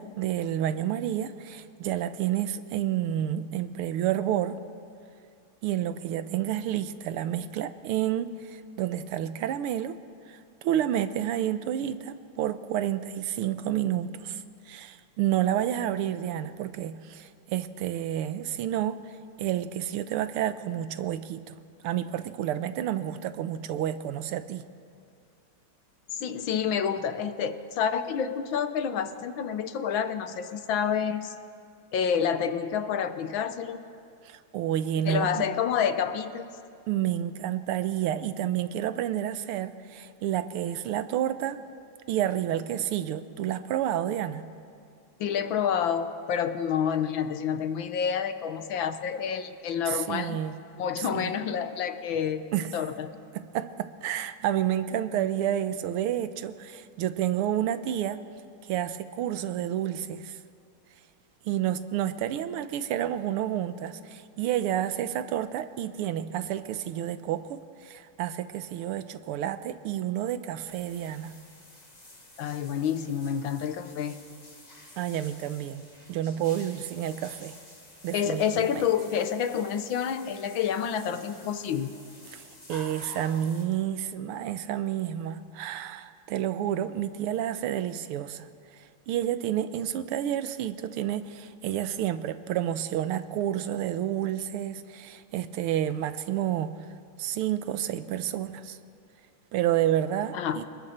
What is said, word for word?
del baño María, ya la tienes en, en previo hervor, y en lo que ya tengas lista la mezcla en donde está el caramelo, tú la metes ahí en tu ollita por cuarenta y cinco minutos. No la vayas a abrir, Diana, porque este, si no, el quesillo te va a quedar con mucho huequito. A mí particularmente no me gusta con mucho hueco, no sé a ti. Sí, sí, me gusta. Este, sabes que yo he escuchado que los hacen también de chocolate, no sé si sabes eh, la técnica para aplicárselo, Oye, que los no, hacen como de capitas. me encantaría. Y también quiero aprender a hacer la que es la torta y arriba el quesillo. ¿Tú la has probado, Diana? Sí, le he probado, pero no, imagínate, si no tengo idea de cómo se hace el, el normal, Sí, mucho sí. menos la, la que es torta. A mí me encantaría eso. De hecho, yo tengo una tía que hace cursos de dulces y no, no estaría mal que hiciéramos uno juntas. Y ella hace esa torta y tiene, hace el quesillo de coco, hace quesillo de chocolate y uno de café, Diana. Ay, buenísimo, me encanta el café. Ay, a mí también. Yo no puedo vivir sin el café, Es, esa que definitivamente. tú, que esa que tú mencionas es la que llaman la torta imposible. Esa misma, esa misma. Te lo juro, mi tía la hace deliciosa. Y ella tiene en su tallercito, tiene, ella siempre promociona cursos de dulces, este, máximo cinco o seis personas. Pero de verdad, y Ajá.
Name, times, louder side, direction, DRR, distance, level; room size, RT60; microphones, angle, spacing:
voice 1, 0.0-4.6 5.6-10.0 10.3-19.1 19.4-21.6 21.8-24.6 34.3-35.5 36.9-41.6 42.1-44.5 49.9-50.6 51.0-51.3 52.5-52.8 53.3-58.2 58.7-60.4 61.5-71.4 75.0-75.8 76.1-77.5 78.0-78.8 82.3-82.4 82.7-88.5 89.1-96.8 97.2-98.8 99.5-100.6, right 11 dB, 85° right, 12 dB, 1.7 m, -30 dB
voice 2, 26.1-31.3 31.9-33.9 35.0-36.5 45.2-50.4 50.8-52.4 52.7-53.1 72.4-74.1 78.1-81.9 100.3-100.6, left 8 dB, 70° left, 10 dB, 1.6 m, -28 dB
sound 1, 70.7-83.6, left 1 dB, 20° left, 2.5 m, -50 dB
30.0 x 20.0 x 4.3 m, 2.3 s
omnidirectional pair, 2.4 m